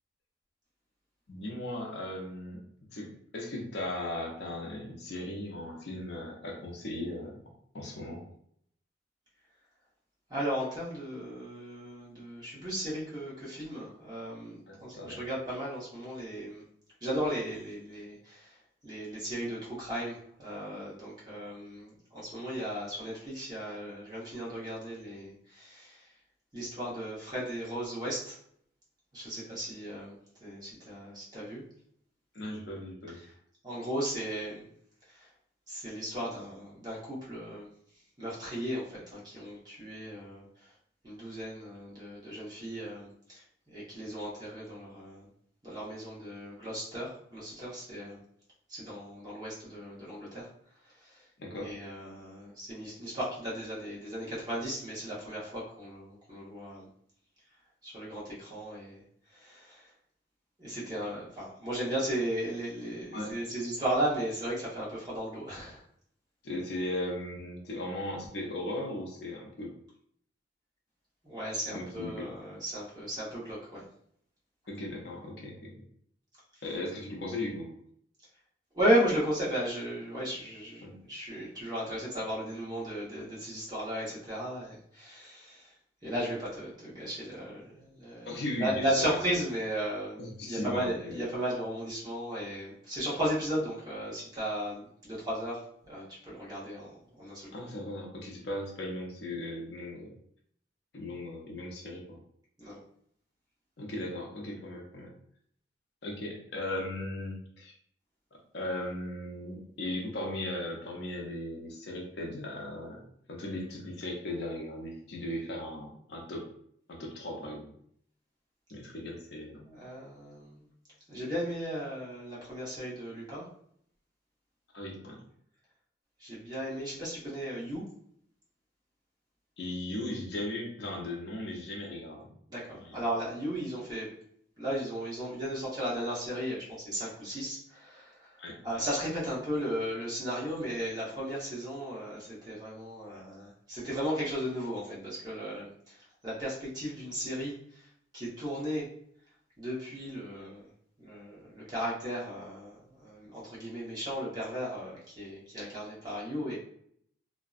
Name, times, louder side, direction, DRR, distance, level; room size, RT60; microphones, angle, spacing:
voice 1, 1.3-2.6 2.9-7.4 7.7-8.2 14.7-15.2 32.3-33.2 51.4-51.7 63.1-63.3 66.4-69.7 71.7-72.3 74.7-75.7 76.6-77.7 80.8-80.9 88.3-89.2 90.2-91.2 97.5-100.2 100.9-102.2 103.8-105.1 106.0-107.7 108.5-113.0 113.3-116.5 116.9-117.7 118.7-119.6 124.7-125.2 129.6-132.3 132.8-133.0 138.4-138.6, left 1 dB, 60° left, -1 dB, 0.5 m, -37 dB
voice 2, 10.3-16.6 17.0-18.6 18.8-26.1 26.5-28.4 29.1-31.6 33.1-33.3 33.6-34.7 35.1-35.3 35.7-37.7 38.2-40.7 41.0-43.4 43.7-45.3 45.6-48.2 48.7-50.5 50.8-51.3 51.6-56.9 57.8-59.0 59.3-59.9 60.6-65.8 71.2-73.8 76.5-76.6 78.7-85.7 86.0-97.5 102.6-102.8 119.6-120.7 121.1-123.5 126.2-127.9 132.5-134.1 134.6-147.9 148.1-148.9 149.6-150.7 151.0-156.6, equal, 20° right, -8 dB, 0.9 m, -35 dB
2.6 x 2.1 x 2.4 m, 0.66 s
head